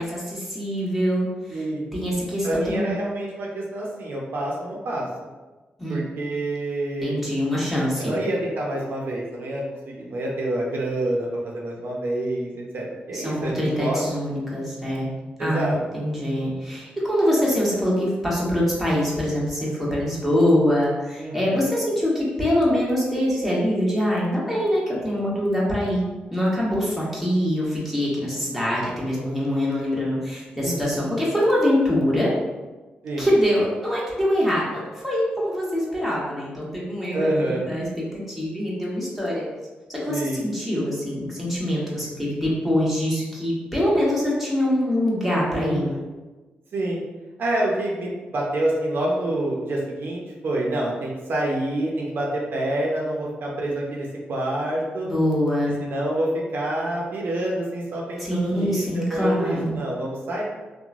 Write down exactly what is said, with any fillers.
mais acessível, Sim. tem essa Pra questão mim era também. realmente uma questão assim, eu passo ou não passo, Hum, porque entendi, uma eu chance. não ia tentar mais uma vez, eu não ia conseguir, não ia ter a grana pra fazer mais uma vez, etcétera. Porque é São isso, é oportunidades esforço. únicas, é. Ah, Exato. entendi. E quando você assim, você falou que passou por outros países, por exemplo, você foi pra Lisboa, eh, Uhum. você sentiu que pelo menos teve esse alívio de: "Ah, ainda bem, né, que eu tenho um outro lugar pra ir, não acabou só aqui, eu fiquei aqui nessa cidade", até mesmo remoendo, lembrando dessa situação, porque foi uma aventura que Sim. deu não é que deu errado, mas não foi como você esperava, né, então teve um erro ali Aham. da expectativa e rendeu uma história. Só que você Sim. sentiu, assim, que sentimento você teve depois disso que pelo menos você tinha um lugar pra ir? Uhum. Sim. É, o que me bateu, assim, logo no dia seguinte foi: "Não, tem que sair, tem que bater perna, não vou ficar preso aqui nesse quarto, porque Boa. senão eu vou ficar pirando, assim, só pensando Sim, nisso sim, depois disso. claro. Não, vamos sair".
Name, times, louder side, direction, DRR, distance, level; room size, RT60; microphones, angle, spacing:
voice 1, 0.0-1.6 1.9-2.8 5.8-6.0 7.0-8.1 13.1-15.1 15.4-26.0 26.3-32.3 33.2-37.8 38.1-39.4 39.9-45.8 55.0-55.8 58.2-59.7, equal, ahead, -6 dB, 1.1 m, -24 dB
voice 2, 1.5-1.8 2.4-5.1 5.9-7.2 8.0-14.2 15.4-15.8 21.2-21.6 30.6-31.0 33.0-33.3 37.1-37.7 40.1-40.4 45.5-46.0 46.7-47.0 47.4-55.1 55.8-60.4, right 1 dB, 70° right, -3 dB, 0.5 m, -27 dB
2.9 x 2.1 x 2.4 m, 1.2 s
cardioid pair, 65°, 4 cm